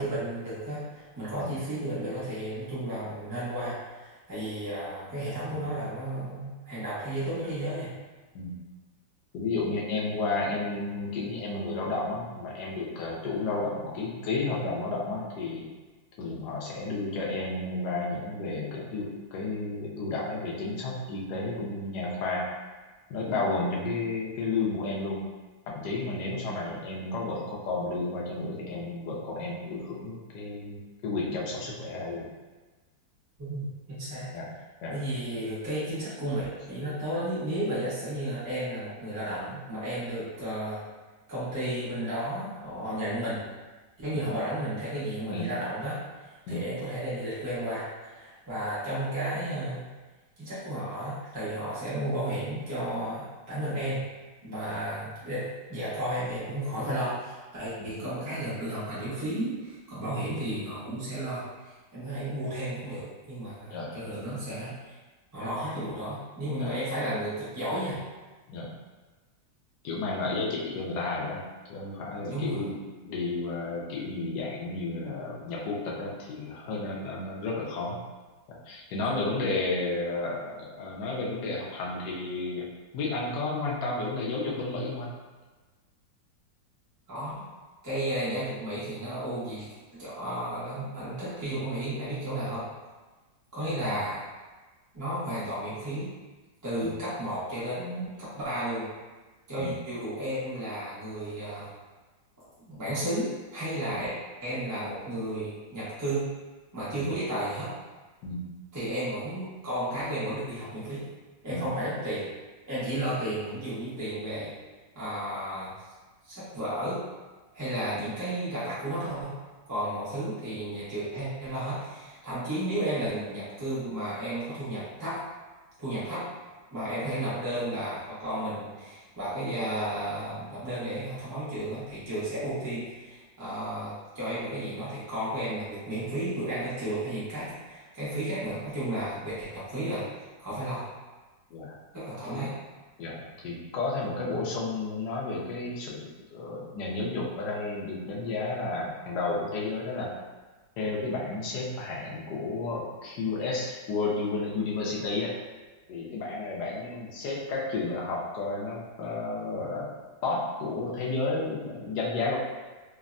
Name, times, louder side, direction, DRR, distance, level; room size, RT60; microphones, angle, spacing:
voice 1, 0.0-7.9 33.4-34.3 34.9-40.8 41.3-43.4 44.0-46.0 46.5-49.8 50.4-54.0 54.4-65.0 65.3-68.0 72.2-72.7 79.0-79.2 87.1-87.5 87.8-89.7 89.9-92.7 93.5-94.2 94.9-96.1 96.6-98.9 99.5-101.7 102.4-104.1 104.4-106.3 106.7-107.7 108.7-111.0 111.4-112.3 112.7-114.5 114.9-115.7 116.2-117.0 117.5-119.3 119.7-125.2 125.8-126.3 126.7-140.8 141.9-142.5, right 1 dB, 20° right, -11 dB, 0.5 m, -33 dB
voice 2, 9.3-15.7 16.2-22.5 23.1-25.2 25.7-32.3 34.3-34.5 34.8-35.0 44.1-44.2 45.3-45.5 46.5-46.7 54.7-54.8 57.8-58.0 63.7-63.9 66.6-66.7 68.5-68.7 69.8-72.8 73.0-78.0 78.5-82.6 82.9-85.1 93.6-93.9 96.8-96.9 99.6-99.7 103.9-104.0 107.0-107.1 108.2-108.4 111.5-111.6 141.5-141.8 142.3-142.4 143.0-150.2 150.8-155.3 155.9-159.9 160.2-162.4, left 3 dB, 70° left, -3 dB, 1.2 m, -32 dB
3.4 x 2.0 x 2.4 m, 1.3 s
omnidirectional pair, 1.9 m